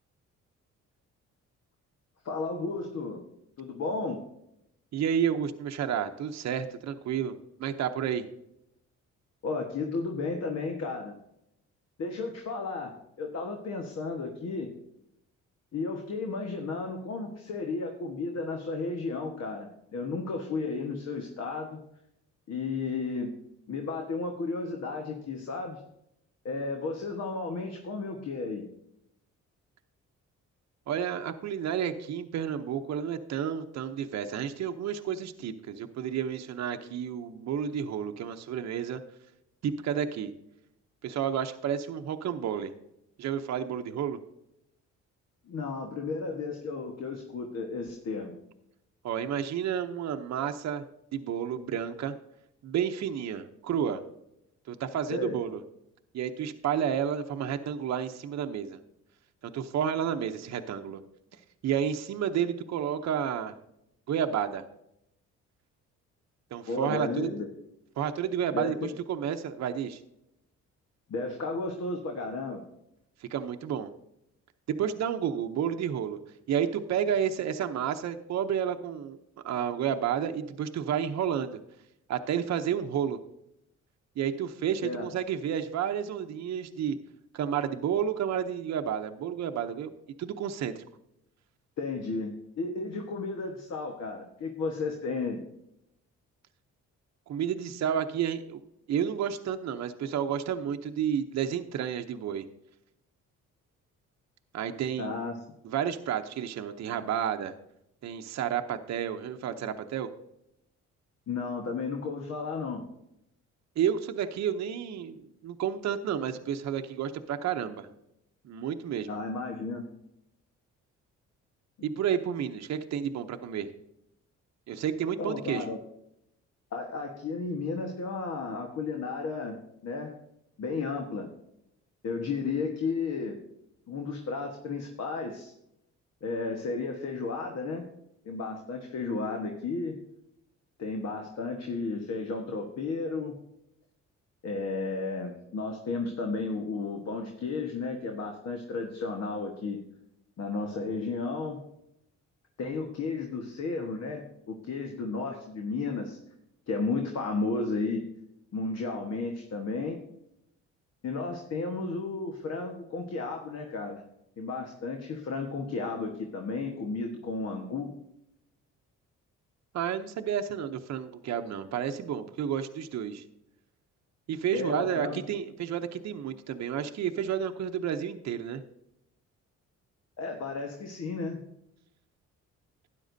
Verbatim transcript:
Fala, Augusto. Tudo bom? E aí, Augusto, meu xará, tudo certo, tranquilo? Como é que tá por aí? Pô, aqui tudo bem também, cara. Deixa eu te falar, eu tava pensando aqui e eu fiquei imaginando como que seria a comida na sua região, cara. Eu nunca fui aí no seu estado e me bateu uma curiosidade aqui, sabe? É, vocês normalmente comem o que aí? Olha, a culinária aqui em Pernambuco, ela não é tão, tão diversa. A gente tem algumas coisas típicas. Eu poderia mencionar aqui o bolo de rolo, que é uma sobremesa típica daqui. O pessoal eu acho que parece um rocambole. Já ouviu falar de bolo de rolo? Não, a primeira vez que eu, que eu escuto esse termo. Ó, imagina uma massa de bolo branca, bem fininha, crua. Tu tá fazendo o Sei. bolo. E aí tu espalha ela de forma retangular em cima da mesa. Então tu forra ela na mesa, esse retângulo. E aí em cima dele tu coloca goiabada. Então Pô, forra ela toda, deve, forra toda de goiabada, depois tu deve, começa, vai, diz, deve ficar gostoso pra caramba. fica muito bom. Depois tu dá um Google, bolo de rolo. E aí tu pega essa, essa massa, cobre ela com a goiabada e depois tu vai enrolando até ele fazer um rolo. E aí tu fecha e tu É. consegue ver as várias ondinhas de camada de bolo, camada de goiabada, bolo, goiabada, e tudo concêntrico. Entendi. E, e de comida de sal, cara? O que que vocês têm? Comida de sal aqui, a eu não gosto tanto não, mas o pessoal gosta muito de, das entranhas de boi. Aí tem Ah, vários pratos que eles chamam. Tem rabada, tem sarapatel. Já ouviu falar de sarapatel? não, também nunca ouvi falar, não. Eu que sou daqui, eu nem não como tanto não, mas o pessoal daqui gosta pra caramba. Muito mesmo. Ah, imagina. E por aí, por Minas, o que é que tem de bom pra comer? Eu sei que tem muito pão de Então, queijo. cara, a- aqui em Minas tem uma, uma culinária, né, bem ampla. Eu diria que um dos pratos principais é, seria feijoada, né? Tem bastante feijoada aqui, tem bastante feijão tropeiro. É, nós temos também o, o pão de queijo, né, que é bastante tradicional aqui na nossa região. Tem o queijo do Cerro, né, o queijo do norte de Minas, que é muito famoso aí mundialmente também. E nós temos o frango com quiabo, né, cara? Tem bastante frango com quiabo aqui também, comido com angu. Ah, eu não sabia essa não, do frango com quiabo não. Parece bom, porque eu gosto dos dois. E É, o feijoada, aqui frango. tem, feijoada aqui tem muito também. Eu acho que feijoada é uma coisa do Brasil inteiro, né? É, parece que sim, né?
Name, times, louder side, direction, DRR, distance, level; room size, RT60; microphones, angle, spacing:
voice 1, 2.2-3.3 3.6-4.2 9.4-11.2 12.0-12.9 13.2-14.7 15.7-21.8 22.5-23.3 23.7-25.8 26.4-28.7 45.5-48.3 55.1-55.4 66.7-67.5 68.5-68.9 71.1-72.6 84.8-85.1 91.8-95.4 105.0-105.3 111.3-112.8 119.1-119.9 125.2-125.8 126.7-129.6 129.8-130.1 130.6-131.3 132.0-133.4 133.9-135.5 136.2-137.8 138.2-140.0 140.8-143.4 144.4-149.8 150.4-151.6 152.6-156.2 156.7-158.0 158.5-160.0 161.0-164.0 164.4-167.9 174.5-175.2 180.2-181.4, left 3 dB, 60° left, 3 dB, 1.4 m, -33 dB
voice 2, 4.9-8.3 30.9-39.0 39.6-40.3 41.0-42.7 43.2-44.2 49.0-50.8 51.1-52.2 52.6-54.0 54.7-55.6 56.1-58.8 59.4-61.0 61.6-63.5 64.1-64.6 66.5-67.3 68.0-70.0 73.3-73.9 74.7-76.2 76.5-79.2 79.4-81.6 82.1-83.2 84.2-87.0 87.3-89.9 90.2-90.7 97.3-98.6 98.9-102.5 104.5-105.2 105.6-107.5 108.0-110.1 113.8-117.9 118.4-119.2 121.8-123.7 124.7-125.6 169.7-173.2 174.3-178.6, right 8 dB, 60° right, 6 dB, 0.8 m, -31 dB
12.5 x 9.8 x 2.7 m, 0.81 s
cardioid pair, 90°, 30 cm